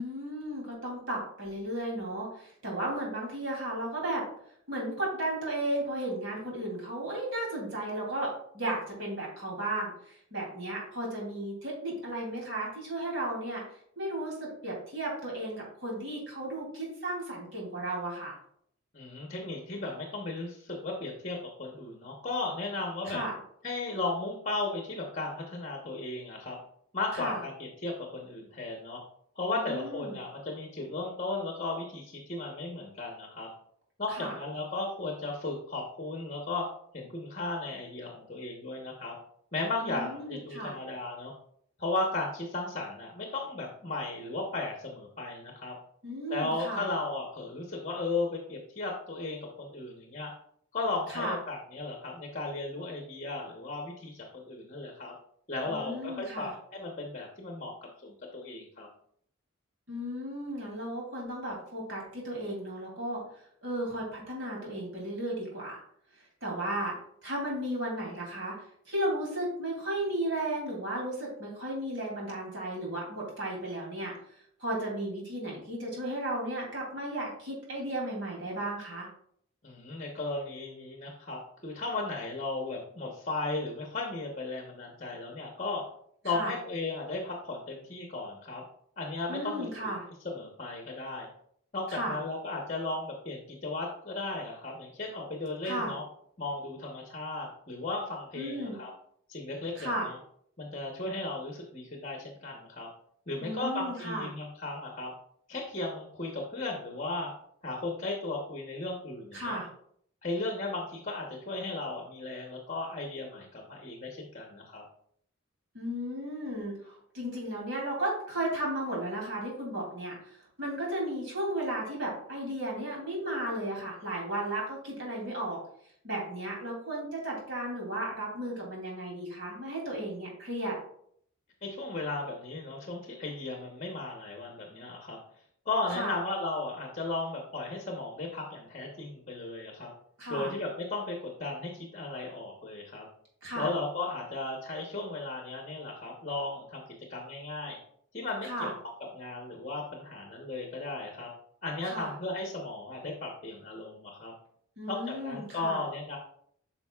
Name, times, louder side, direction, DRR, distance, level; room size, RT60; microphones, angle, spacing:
voice 1, 0.0-4.2 4.7-13.6 14.0-18.4 23.1-23.3 27.1-27.4 29.5-30.2 34.1-34.3 39.8-40.7 46.0-46.8 51.1-51.4 55.7-56.5 59.9-63.2 63.6-65.8 66.4-66.9 67.2-74.1 74.6-79.1 86.2-86.5 89.3-90.0 91.9-92.1 95.6-95.9 98.3-98.8 99.7-100.1 103.4-104.3 109.3-109.7 115.7-125.6 126.0-130.8 135.9-136.1 140.2-140.5 143.4-143.7 148.4-148.7 151.8-152.1 154.8-155.8, right 1 dB, 60° right, -2 dB, 2.9 m, -34 dB
voice 2, 18.9-23.2 23.6-26.6 26.9-29.0 29.4-33.5 34.0-36.6 36.9-39.2 39.5-41.3 41.8-45.7 46.3-50.3 50.7-55.1 55.5-57.7 58.0-58.9 79.6-85.8 86.2-88.6 89.0-89.9 90.2-91.3 91.7-96.0 96.4-98.9 99.3-100.2 100.6-102.9 103.3-105.1 105.5-107.3 107.6-109.6 110.2-114.8 131.6-135.2 135.6-139.9 140.3-141.1 141.4-143.0 143.5-146.8 147.1-147.8 148.1-148.7 149.1-151.3 151.6-154.3 154.9-156.2, left 2 dB, 35° left, 0 dB, 1.0 m, -35 dB
8.9 x 5.7 x 2.4 m, 0.66 s
head